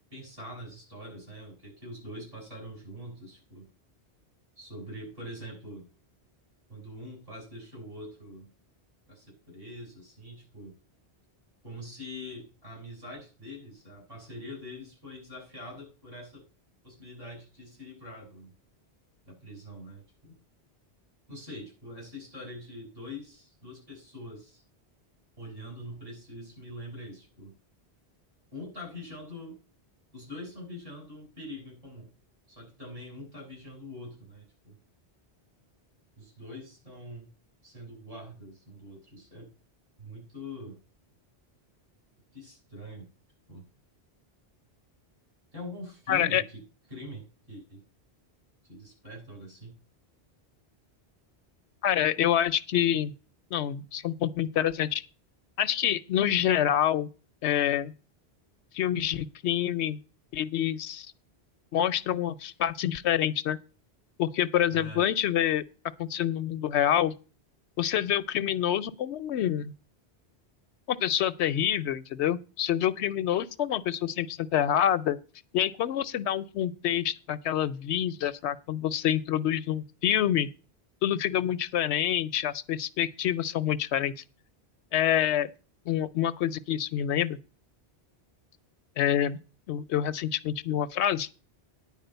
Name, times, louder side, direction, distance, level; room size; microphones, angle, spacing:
voice 1, 0.1-3.7 4.6-5.9 6.7-8.5 9.1-10.7 11.6-16.4 16.8-18.5 19.3-20.4 21.3-24.6 25.4-27.5 28.5-29.6 30.1-32.1 32.5-34.8 36.2-37.3 37.6-39.5 40.0-40.8 42.3-43.1 43.5-43.6 45.5-46.6 46.9-47.8 48.6-49.8 64.7-65.0, left 1 dB, 60° right, 6.9 m, -44 dB
voice 2, 46.1-46.4 51.8-53.1 53.5-55.0 55.6-57.1 57.4-57.9 58.7-60.0 60.3-61.1 61.7-63.6 64.2-65.6 66.0-67.1 67.8-69.7 70.9-75.2 75.5-80.5 81.0-84.2 84.9-85.5 85.9-87.4 89.0-89.4 89.7-91.3, left 10 dB, 85° left, 0.9 m, -27 dB
10.0 x 4.8 x 7.9 m
omnidirectional pair, 1.1 m